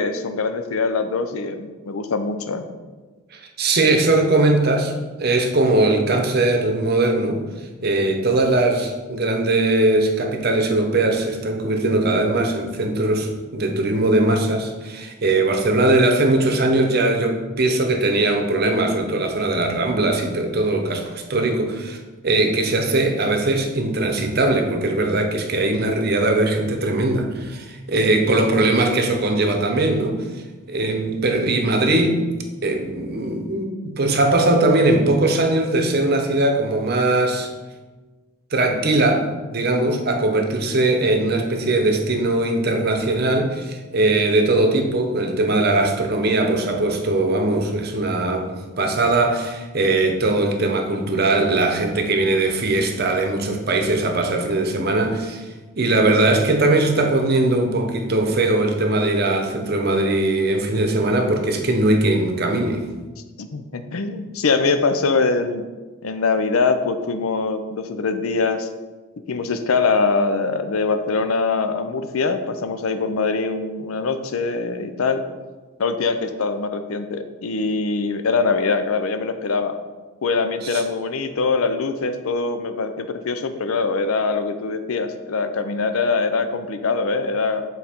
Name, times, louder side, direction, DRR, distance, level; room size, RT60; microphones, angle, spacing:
voice 1, 0.0-2.6 63.4-65.6 66.0-68.7 69.3-75.2 75.8-79.7 80.2-87.6, left 4 dB, 85° left, 9 dB, 0.5 m, -23 dB
voice 2, 3.3-4.9 5.2-7.4 7.8-22.0 22.2-30.2 30.7-32.2 32.6-37.5 38.5-55.5 55.8-62.9 80.7-80.8, right 2 dB, 45° right, 4 dB, 0.7 m, -20 dB
7.2 x 4.0 x 4.3 m, 1.3 s
head